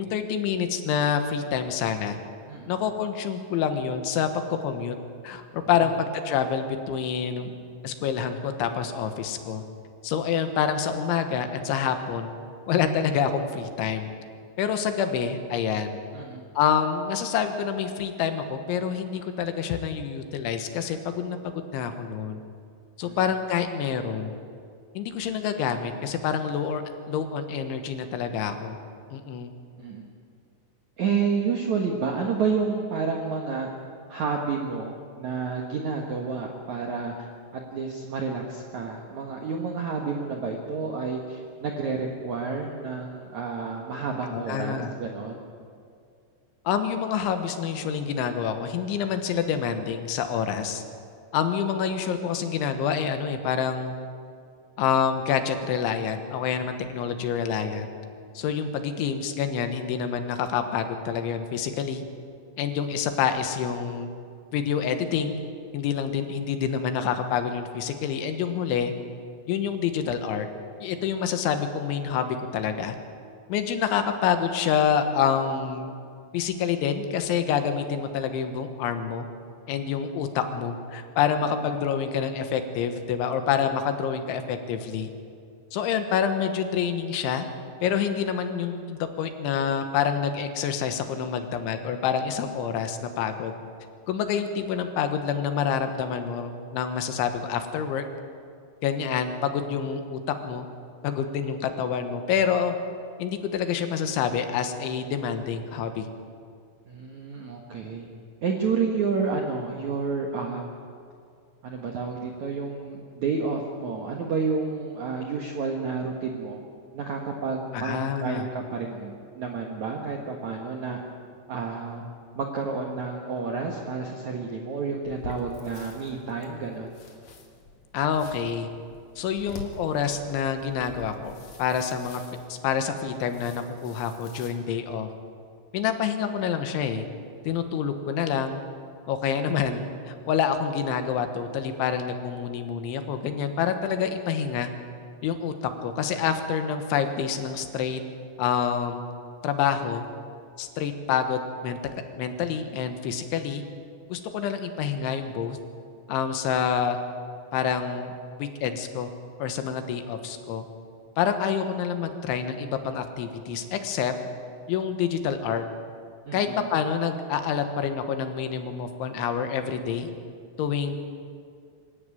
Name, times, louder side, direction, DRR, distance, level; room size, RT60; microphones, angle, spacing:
voice 1, 0.0-2.2 2.7-5.0 5.2-7.5 7.8-9.6 10.0-12.3 12.7-14.1 14.6-16.0 16.6-22.4 23.0-24.3 25.0-26.8 27.1-28.8 29.1-29.5 44.3-44.9 46.7-50.8 51.3-54.0 54.8-57.9 58.4-62.1 62.6-64.1 64.5-65.4 65.7-68.9 69.5-70.5 70.8-73.0 73.5-75.9 76.3-79.3 79.7-85.1 85.7-87.5 87.8-93.5 94.1-98.1 98.8-100.7 101.0-102.8 103.2-106.1 117.7-118.5 127.9-128.7 129.2-132.2 132.5-135.1 135.7-137.1 137.5-138.6 139.1-144.7 145.2-145.5 145.8-148.0 148.4-149.0 149.4-150.0 150.6-151.8 152.2-153.6 154.1-155.6 156.1-157.0 157.5-158.1 158.4-159.1 159.4-160.7 161.2-164.1 164.7-165.6 166.3-170.1 170.6-171.0, left 7 dB, 80° left, 8 dB, 3.6 m, -27 dB
voice 2, 31.0-33.7 34.1-37.3 37.5-45.4 106.9-108.1 108.4-110.7 111.6-116.6 116.9-121.0 121.5-122.1 122.4-126.9 166.3-166.7, right 5 dB, 70° right, 1 dB, 1.8 m, -30 dB
sound 1, 125.0-134.5, left 3 dB, 50° left, 2.2 m, -46 dB
24.5 x 13.5 x 9.1 m, 2.3 s
omnidirectional pair, 5.5 m